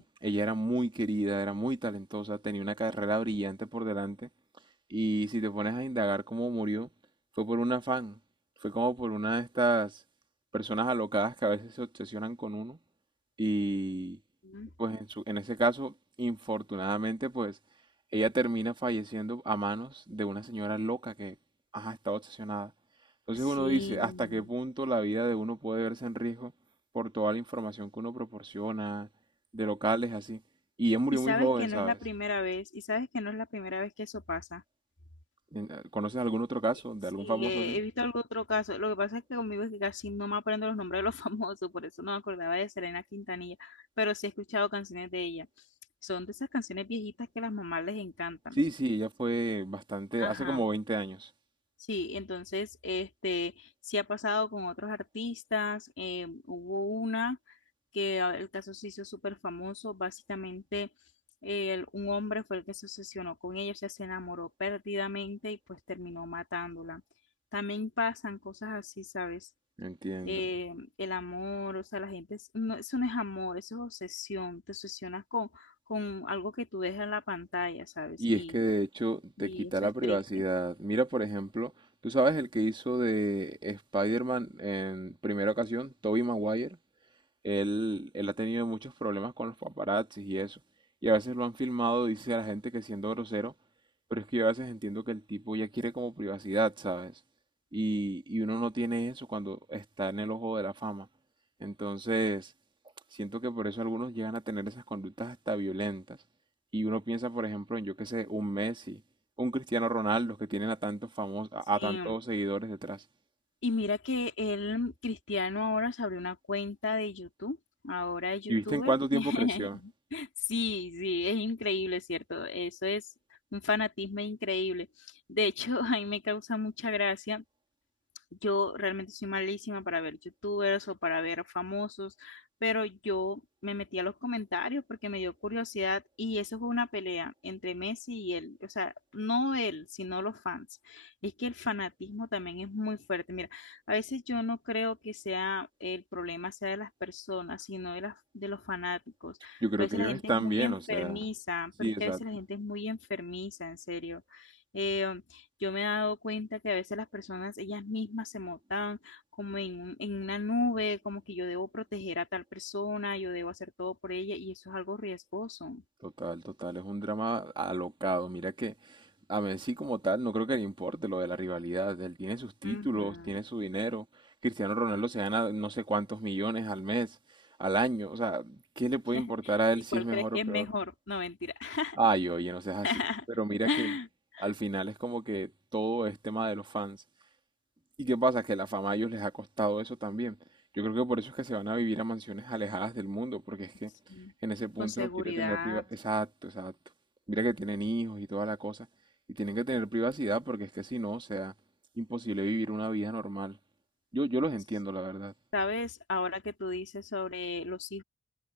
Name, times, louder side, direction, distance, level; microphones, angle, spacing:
voice 1, 0.0-4.3 4.9-6.9 7.4-8.2 8.6-10.0 10.5-12.8 13.4-14.2 14.8-17.6 18.1-21.4 21.7-22.7 23.3-26.5 26.9-29.1 29.5-30.4 30.8-32.0 35.5-37.8 48.6-51.3 69.8-70.4 78.2-81.7 82.0-86.8 87.4-90.6 91.0-93.5 94.1-97.1 97.7-101.1 101.6-102.5 103.1-106.2 106.7-109.0 109.4-113.0 118.5-119.8 149.6-151.2 151.8-152.2 166.0-174.0 174.4-177.2 177.6-180.7 182.0-182.9 183.4-183.9 184.4-187.0 188.0-190.4 190.7-193.9 194.4-196.7 197.3-198.9 199.3-201.5 202.0-203.6 204.1-205.3, right 2 dB, 25° right, 1.5 m, -31 dB
voice 2, 23.6-24.5 31.1-34.6 37.2-45.5 46.0-48.6 50.2-50.6 51.9-57.4 57.9-60.9 61.4-67.0 67.5-69.5 70.2-78.6 79.4-80.5 111.7-112.2 113.6-117.6 117.8-123.0 123.5-124.9 125.3-127.4 128.3-165.8 172.6-173.4 179.1-179.2 179.9-182.0 182.8-183.3 183.6-184.1 184.3-184.5 194.1-194.3 194.8-195.8 205.5-208.0, left 3 dB, 70° left, 2.1 m, -34 dB
head